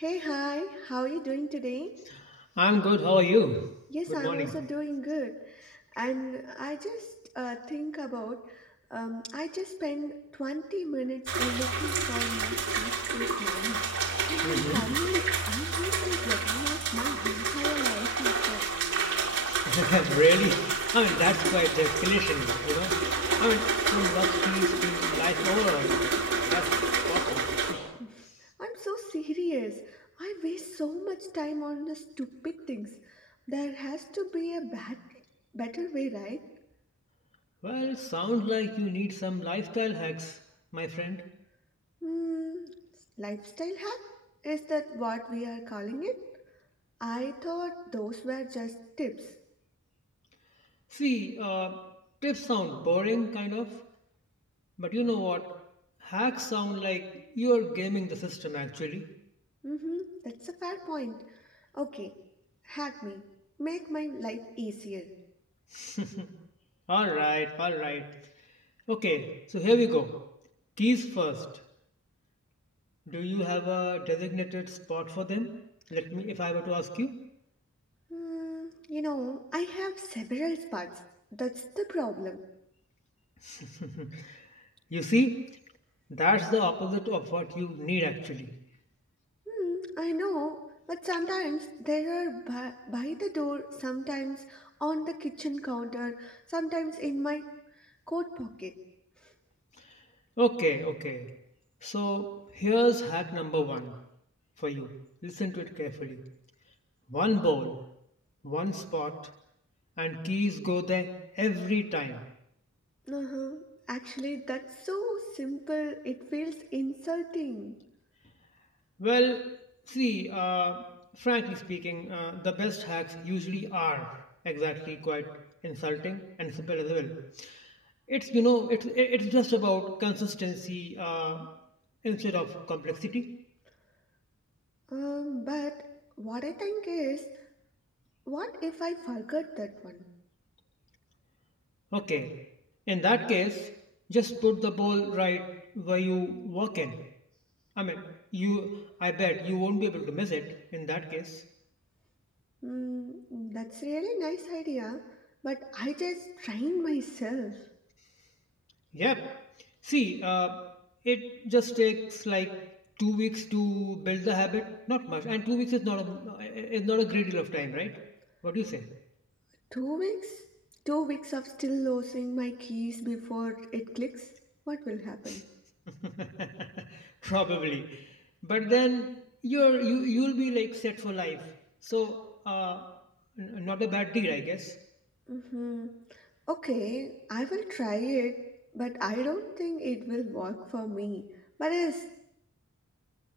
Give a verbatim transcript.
Hey, hi, how are you doing today? I'm good. How are you? Yes, Good I'm also morning. doing good. And I just uh, think about, um, I just spent twenty minutes uh, looking for my suitcase money. And suddenly I deeply recognize my entire life in check. Really? I mean, that's quite the escalation, you know? I mean, some luxuries feel life over. That's awesome. I'm so serious. I waste so much time on the stupid things. There has to be a bad, better way, right? Well, sounds like you need some lifestyle hacks, my friend. Hmm, lifestyle hack? Is that what we are calling it? I thought those were just tips. See, uh, tips sound boring, kind of, but you know what? Hacks sound like you're gaming the system, actually. Mm-hmm, that's a fair point. Okay, hack me. Make my life easier. All right, all right. Okay, so here we go. Keys first. Do you have a designated spot for them? Let me, if I were to ask you. Hmm, you know, I have several spots. That's the problem. You see, that's the opposite of what you need actually. Hmm, I know, but sometimes they are by, by the door, sometimes on the kitchen counter, sometimes in my coat pocket. Okay, okay. So here's hack number one for you. Listen to it carefully. One bowl, one spot, and keys go there every time. Uh-huh. Actually, that's so simple, it feels insulting. Well, see, uh, frankly speaking, uh, the best hacks usually are exactly quite insulting and simple as well. It's you know it's it's just about consistency uh, instead of complexity. Um, but what I think is, what if I forgot that one? Okay, in that case, just put the ball right where you walk in. I mean, you. I bet you won't be able to miss it in that case. Hmm, that's really nice idea, but I just trained myself. Yep. See, uh, it just takes like two weeks to build the habit. Not much, and two weeks is not a is not a great deal of time, right? What do you say? Two weeks? Two weeks of still losing my keys before it clicks? What will happen? Probably, but then you're you you'll be like set for life. So, uh, n- not a bad deal, I guess. Hmm. Okay, I will try it, but I don't think it will work for me. But yes,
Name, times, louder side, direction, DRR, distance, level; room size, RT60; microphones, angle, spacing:
voice 1, 0.0-1.9 3.9-7.1 7.3-18.6 28.0-28.3 28.6-35.0 35.5-36.4 42.0-42.7 43.2-44.0 44.4-46.2 47.0-49.3 59.6-61.2 61.7-62.1 62.6-63.2 63.6-65.1 78.1-81.0 81.3-82.4 89.5-90.6 90.9-97.4 98.1-98.7 113.1-117.7 134.9-135.8 136.2-137.2 138.3-140.0 152.6-155.0 155.4-157.6 169.7-170.4 170.9-174.3 174.7-175.4 177.2-177.3 185.3-188.4 188.7-191.2 191.6-192.2, equal, 5° left, 2 dB, 2.6 m, -34 dB
voice 2, 2.6-3.7 4.1-4.5 14.4-14.8 19.4-25.9 26.5-26.8 27.1-27.4 27.7-27.8 37.6-40.4 40.7-41.2 50.9-51.8 52.2-53.7 54.8-55.5 56.0-59.0 65.7-66.3 66.9-68.1 68.9-70.1 70.8-71.4 73.1-75.5 75.9-77.1 83.4-84.4 84.9-85.4 86.1-88.5 100.4-101.3 101.8-102.3 102.5-103.9 104.6-104.9 105.2-106.2 107.1-107.8 108.4-109.2 110.0-111.1 111.3-112.2 119.0-119.4 119.9-120.8 121.2-124.1 124.4-125.3 125.6-127.1 127.4-127.7 128.1-131.5 132.0-133.3 141.9-142.3 142.9-143.7 144.1-145.5 145.7-146.9 147.8-148.0 148.3-148.7 149.0-151.4 158.9-159.3 159.8-160.6 161.0-162.5 163.0-167.9 168.4-168.8 176.0-178.1 178.4-179.1 179.4-181.4 181.8-182.2 182.4-182.8 183.4-184.7, left 1 dB, 30° left, 4 dB, 2.9 m, -29 dB
sound 1, 11.3-27.7, right 4 dB, 50° right, 5.8 m, -29 dB
28.5 x 24.5 x 8.6 m, 0.75 s
head